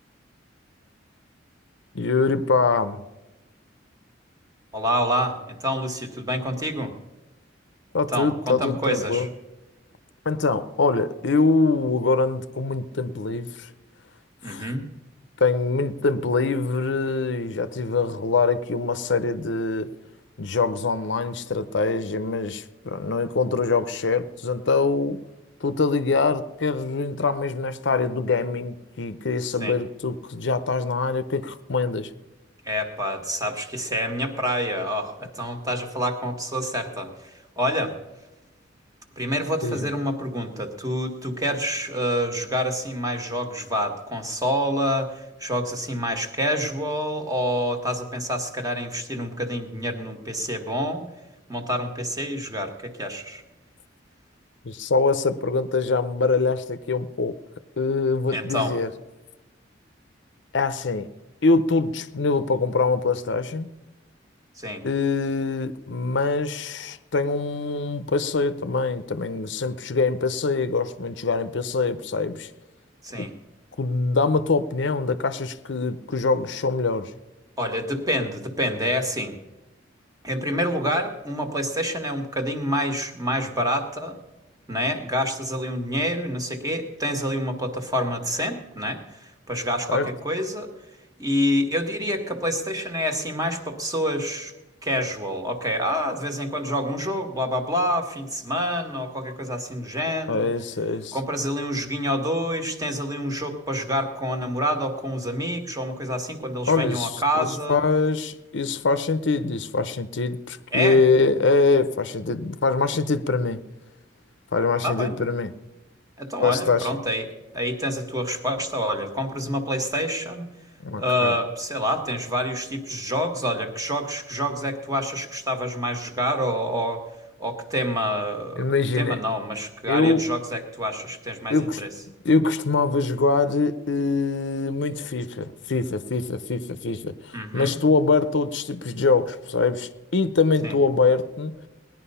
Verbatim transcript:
Yuri, pá, Olá, olá. Então, Lúcio, tudo bem contigo? está tudo, Então, está conta-me tudo coisas. tranquilo. Então, olha, eu agora ando com muito tempo livre, Uhum. tenho muito tempo livre e já estive a rolar aqui uma série de, de jogos online, de estratégia, mas pá, não encontro os jogos certos, então estou-te a ligar, quero entrar mesmo nesta área do gaming e queria saber, Sim. tu que já estás na área, o que é que recomendas? É pá, sabes que isso é a minha praia. Oh, então estás a falar com a pessoa certa. Olha, primeiro vou-te fazer uma pergunta. Tu, tu queres uh, jogar assim mais jogos, vá, de consola, jogos assim mais casual, ou estás a pensar se calhar em investir um bocadinho de dinheiro num P C bom, montar um P C e jogar? O que é que achas? Só essa pergunta já me baralhaste aqui um pouco. Eh, vou-te Então, dizer. É assim, eu estou disponível para comprar uma PlayStation, sim. eh, mas tenho um P C também. Também sempre joguei em P C, gosto muito de jogar em P C, percebes? Sim. Dá-me a tua opinião, onde é que achas que, que os jogos são melhores? Olha, depende, depende. É assim. Em primeiro lugar, uma PlayStation é um bocadinho mais, mais barata, né? Gastas ali um dinheiro, não sei o quê, tens ali uma plataforma decente, né? Para jogares qualquer Certo? coisa. E eu diria que a PlayStation é assim mais para pessoas casual, ok? Ah, de vez em quando jogo um jogo, blá blá blá, fim de semana ou qualquer coisa assim do género. É isso, é isso. Compras ali um joguinho ou dois, tens ali um jogo para jogar com a namorada ou com os amigos ou uma coisa assim quando eles Olha, venham a isso, isso casa. faz, isso faz sentido, isso faz sentido É? porque é, faz sentido, faz mais sentido para mim. Faz mais Está sentido bem. para mim. Então, olha, PlayStation. pronto, aí, aí tens a tua resposta. Olha, compras uma PlayStation, Ok. ah, sei lá, tens vários tipos de jogos. Olha, que jogos, que jogos é que tu achas que gostavas mais de jogar? Ou, ou, ou que tema, tema Imagina, não, mas que área de eu, jogos é que tu achas que tens mais eu, cos- interesse? eu costumava jogar eh, muito FIFA, FIFA, FIFA, FIFA, FIFA, mas Uhum, estou aberto a outros tipos de jogos, percebes? E também estou sim, aberto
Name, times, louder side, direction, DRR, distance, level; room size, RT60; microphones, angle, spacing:
voice 1, 1.9-3.0 7.9-9.3 10.3-13.7 14.4-14.7 15.4-19.9 20.4-25.2 25.6-32.1 39.6-39.9 54.6-57.4 57.8-58.9 60.5-61.1 61.4-63.7 64.8-72.5 73.2-73.3 73.8-77.1 89.9-90.1 100.3-101.2 106.7-113.6 114.5-115.5 116.4-116.9 120.8-121.3 128.6-129.2 129.9-130.2 131.5-131.8 132.2-141.5, left 4 dB, 70° left, 12 dB, 0.7 m, -23 dB
voice 2, 4.7-6.9 8.1-9.3 14.4-14.9 29.6-29.8 32.6-37.9 39.2-51.0 51.5-53.4 58.3-58.7 64.6-64.8 73.0-73.3 77.6-79.4 80.2-84.2 84.7-90.7 91.2-94.5 94.8-100.4 101.1-107.8 110.7-111.0 114.8-115.1 116.2-120.5 121.0-127.0 127.4-131.9 137.3-137.8 140.6-140.7, equal, 20° right, 5 dB, 1.6 m, -27 dB
18.5 x 10.5 x 5.6 m, 1.0 s
head